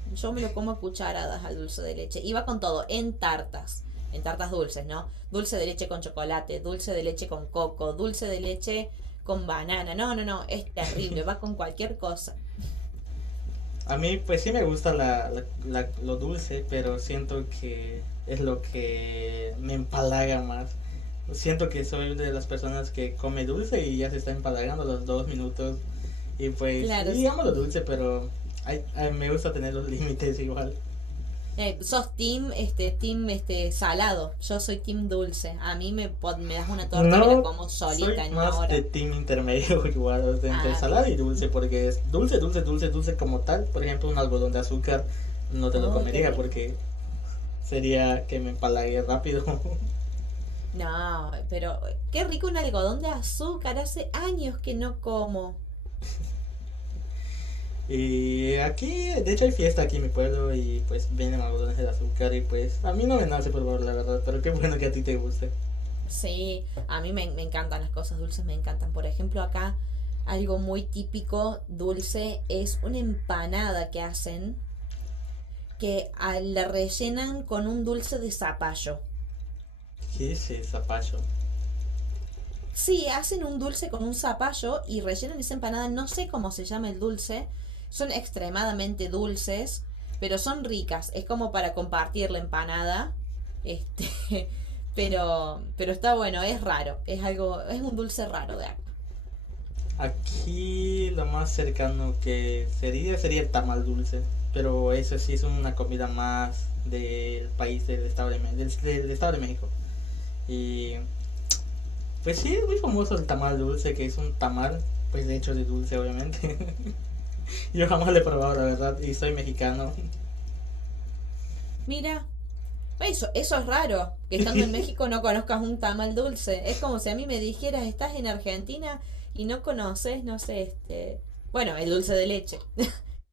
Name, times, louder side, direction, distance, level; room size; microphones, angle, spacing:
voice 1, 0.1-3.8 4.1-8.9 9.3-12.7 26.8-27.6 31.6-38.8 40.5-40.9 45.7-46.6 50.7-55.6 66.1-69.7 70.3-74.6 75.8-79.0 82.7-89.8 90.2-93.1 93.6-98.8 121.9-122.3 123.0-131.2 131.5-133.0, right 4 dB, 25° right, 0.4 m, -30 dB
voice 2, 10.8-11.2 13.9-18.0 18.3-20.7 21.3-25.8 26.4-28.3 28.7-30.7 36.4-37.5 37.9-46.7 47.7-49.8 56.0-56.2 57.2-57.6 57.9-65.3 80.1-81.2 95.0-95.2 100.0-104.3 104.5-109.5 110.5-111.1 112.2-114.8 115.1-116.7 117.5-120.1 124.4-124.9 126.6-126.8, left 3 dB, 30° left, 1.0 m, -26 dB
2.5 x 2.2 x 3.5 m
cardioid pair, 90°, 20 cm